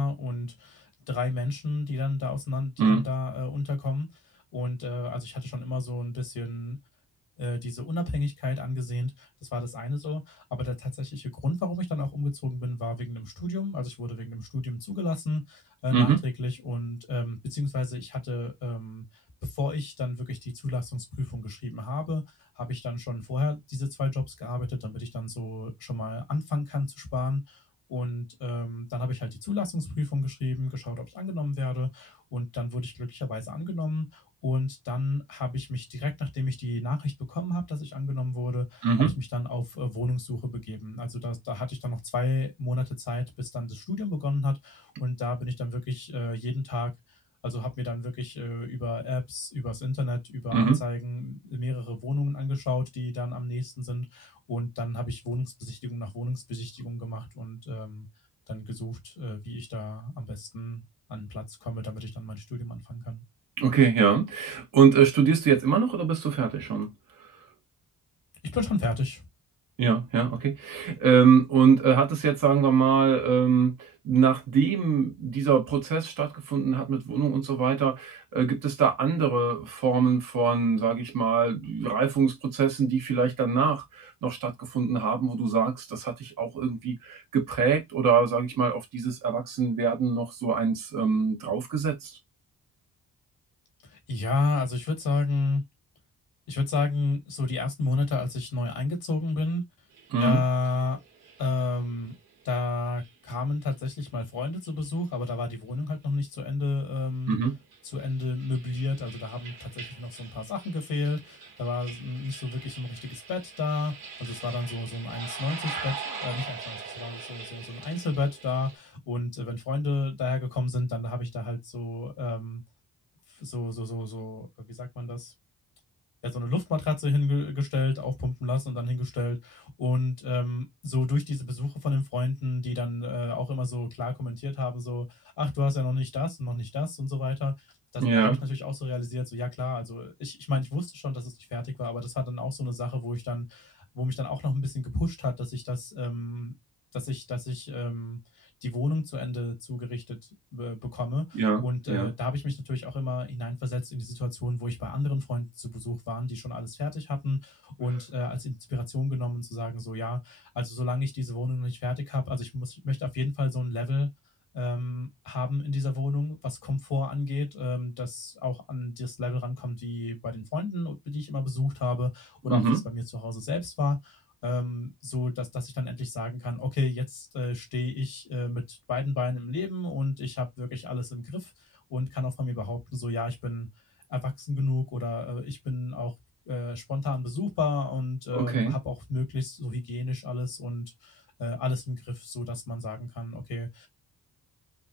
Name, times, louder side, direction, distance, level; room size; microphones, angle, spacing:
voice 1, 0.0-4.1 4.5-6.8 7.4-19.0 19.4-22.2 22.6-27.6 27.9-46.9 47.4-58.1 58.5-60.8 61.1-63.2 68.5-69.2 93.8-95.6 96.5-99.6 100.2-101.0 101.4-102.1 102.4-107.4 107.9-122.6 123.3-125.3 126.2-137.5 137.9-146.5 146.9-150.2 150.5-164.1 164.5-181.5 181.9-183.7 184.1-186.1 186.5-193.9, left 2 dB, 85° left, 2.2 m, -31 dB
voice 2, 15.9-16.2 38.8-39.1 50.5-50.8 63.6-66.9 67.2-67.3 69.8-92.2 100.1-100.4 107.3-107.6 138.0-138.4 151.3-151.6 151.9-152.1 172.5-172.8 188.3-188.8, right 6 dB, 65° right, 1.4 m, -23 dB
sound 1, 99.9-102.6 103.0-103.1 104.1-104.4 104.6-104.9 107.2-118.8, right 5 dB, 85° right, 1.8 m, -42 dB
5.2 x 2.4 x 2.7 m
supercardioid pair, 55°, 35 cm